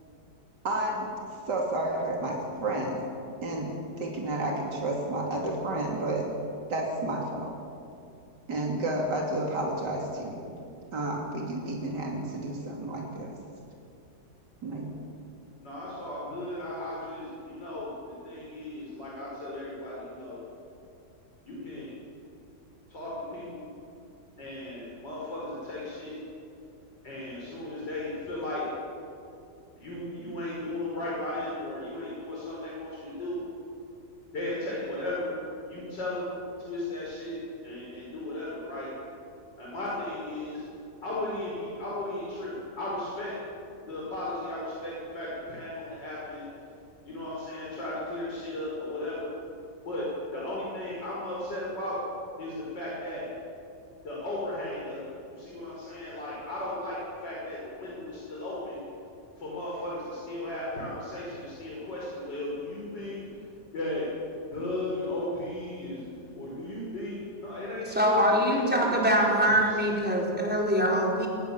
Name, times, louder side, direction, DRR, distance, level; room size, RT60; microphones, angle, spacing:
voice 1, 0.6-1.1 1.5-3.0 3.4-6.3 6.7-7.5 8.5-10.5 10.9-13.4 14.6-14.9, right 1 dB, 75° right, -1 dB, 3.5 m, -31 dB
voice 2, 15.6-17.9 18.2-20.4 21.4-21.9 22.9-23.7 24.4-26.2 27.0-28.6 29.7-33.4 34.3-35.4 35.7-36.3 36.6-38.9 39.6-40.7 41.0-43.3 43.9-46.8 47.0-49.3 49.8-52.0 52.4-53.2 54.0-58.8 59.3-64.0 64.5-66.0 66.4-67.2 67.4-68.2 68.5-69.8, left 1 dB, 90° left, -5 dB, 5.9 m, -36 dB
voice 3, 67.9-71.3, equal, 5° right, -2 dB, 4.6 m, -24 dB
25.5 x 19.5 x 7.2 m, 2.6 s
omnidirectional pair, 1.9 m